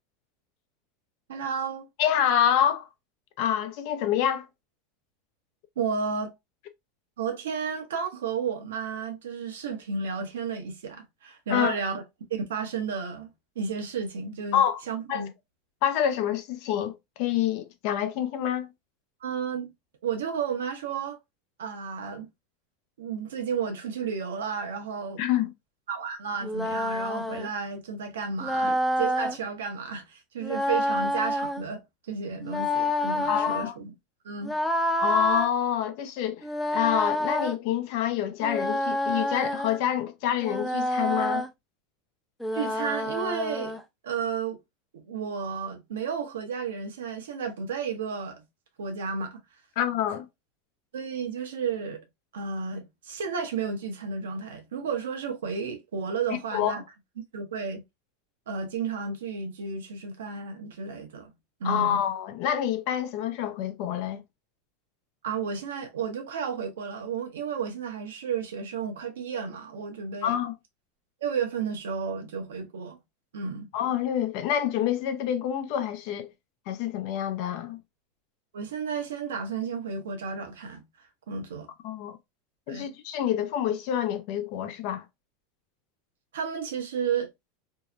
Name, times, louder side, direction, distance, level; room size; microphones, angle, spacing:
voice 1, 1.3-1.9 5.8-6.3 7.2-12.0 12.3-13.3 13.6-15.3 19.2-19.7 20.0-21.2 21.6-22.3 23.0-25.2 25.9-33.9 34.2-34.6 42.5-43.8 44.0-44.6 44.9-48.4 48.8-49.4 50.9-52.0 52.3-56.8 57.3-57.8 58.5-61.3 61.6-62.0 65.2-70.4 71.2-73.0 73.3-73.7 78.5-80.9 81.3-81.7 82.7-82.9 86.3-87.3, right 6 dB, 90° right, 0.7 m, -32 dB
voice 2, 2.0-2.9 3.4-4.5 11.5-11.8 14.5-14.8 15.1-15.2 15.8-18.7 25.2-25.5 28.7-28.8 33.3-33.7 35.0-41.4 49.8-50.3 56.5-56.8 61.6-64.2 70.2-70.6 73.7-76.3 76.7-77.8 81.8-82.2 82.7-85.0, left 10 dB, 60° left, 0.5 m, -27 dB
Singing Scale - A Major, 26.4-27.5 28.4-29.4 30.4-31.6 32.4-33.7 34.4-35.5 36.4-37.5 38.4-39.8 40.4-41.5 42.4-43.8, left 1 dB, 5° left, 0.4 m, -28 dB
2.7 x 2.0 x 2.4 m
hypercardioid pair, 110°, 0 cm